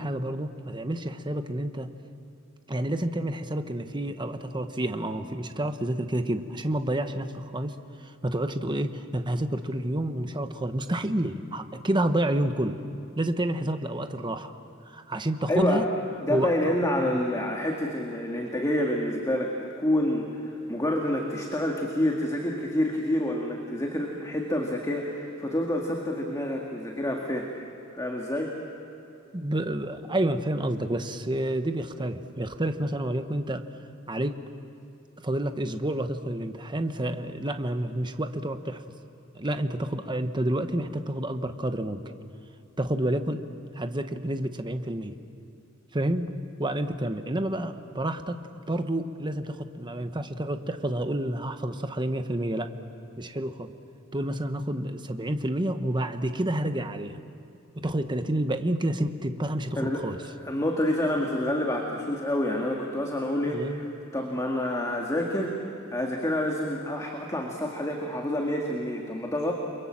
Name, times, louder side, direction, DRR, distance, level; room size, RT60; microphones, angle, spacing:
voice 1, 0.0-1.9 2.7-7.7 8.0-12.8 13.2-14.5 14.9-15.8 16.3-17.1 29.3-33.6 34.1-34.4 35.2-38.8 39.3-42.0 42.8-43.4 43.7-45.1 45.9-52.7 53.2-53.7 54.1-57.2 57.8-60.2 63.5-63.8, right 1 dB, 20° right, 8 dB, 1.1 m, -29 dB
voice 2, 15.5-15.8 16.2-20.3 20.7-27.5 27.9-28.5 59.8-60.1 60.4-63.9 64.1-65.6 65.9-69.5, left 1 dB, 15° left, 0 dB, 2.0 m, -28 dB
30.0 x 23.0 x 7.5 m, 2.8 s
head